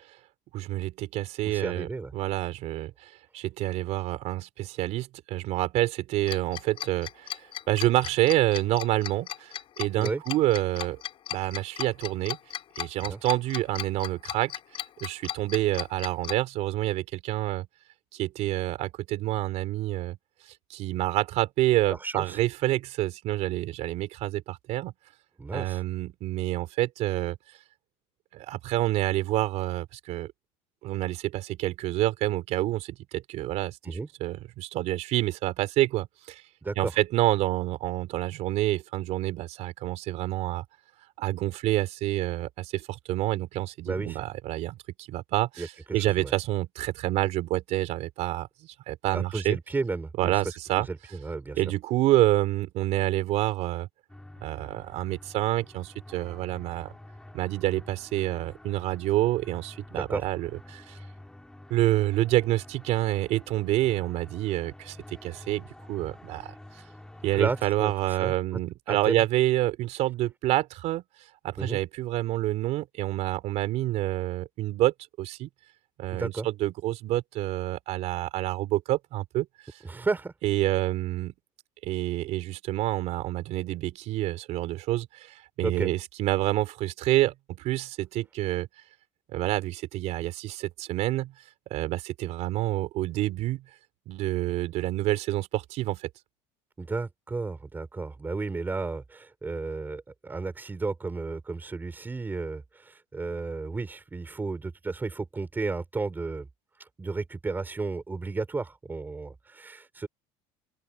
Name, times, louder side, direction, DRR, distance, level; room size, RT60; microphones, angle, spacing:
voice 1, 0.5-7.3 7.7-11.0 11.3-12.4 12.8-14.5 15.0-17.7 18.1-20.2 20.7-24.9 25.5-27.4 28.3-30.3 30.8-36.4 36.8-40.6 41.2-48.5 48.9-49.6 50.2-50.9 51.5-53.9 54.4-56.9 57.3-61.0 61.7-66.5 67.2-71.0 71.4-75.5 76.0-79.5 80.4-81.3 81.8-88.7 89.3-91.3 91.7-93.6 94.1-96.1, right 15 dB, 55° right, 3.7 m, -28 dB
voice 2, 1.4-2.1 10.0-10.2 13.0-13.2 21.9-22.4 25.4-25.8 33.8-34.1 36.6-36.9 43.9-44.2 45.6-46.3 49.1-50.4 50.9-51.6 59.9-60.2 67.3-68.3 68.9-69.3 71.6-71.8 76.1-76.5 79.8-80.3 85.6-85.9 96.8-106.5 106.8-110.1, right 3 dB, 15° right, 4.8 m, -33 dB
Tick-tock, 6.3-16.3, left 11 dB, 40° left, 6.1 m, -36 dB
sound 1, 54.1-67.6, left 1 dB, 5° left, 6.6 m, -49 dB
open air
cardioid pair, 145°, 14 cm